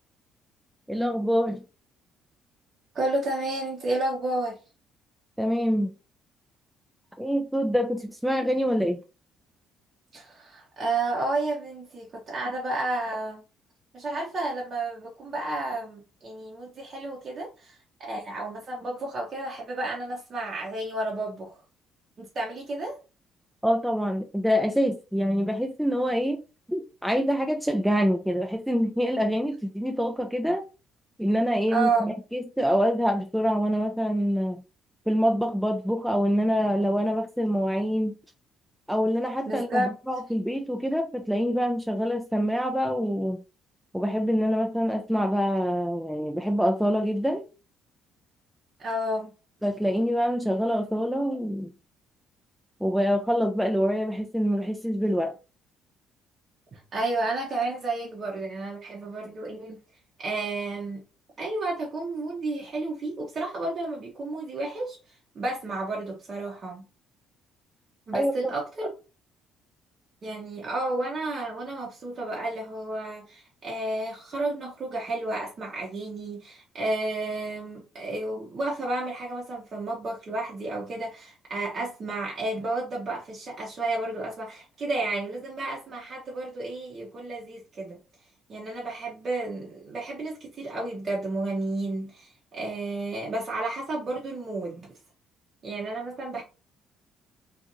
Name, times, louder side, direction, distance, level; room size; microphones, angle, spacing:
voice 1, 0.9-1.6 5.4-5.9 7.2-9.0 23.6-26.4 26.7-30.6 31.2-34.6 35.1-38.1 38.9-43.4 43.9-47.4 49.6-51.7 52.8-55.3 68.1-68.5, equal, ahead, 0.4 m, -25 dB
voice 2, 2.9-4.6 10.1-13.4 13.9-21.5 22.2-23.0 31.7-32.0 39.5-39.9 48.8-49.3 56.7-59.8 60.2-61.0 61.4-65.0 65.4-66.8 68.1-68.9 70.2-88.0 88.5-94.9 95.6-96.4, right 2 dB, 45° right, 0.7 m, -31 dB
2.6 x 2.4 x 2.7 m
hypercardioid pair, 55°, 0 cm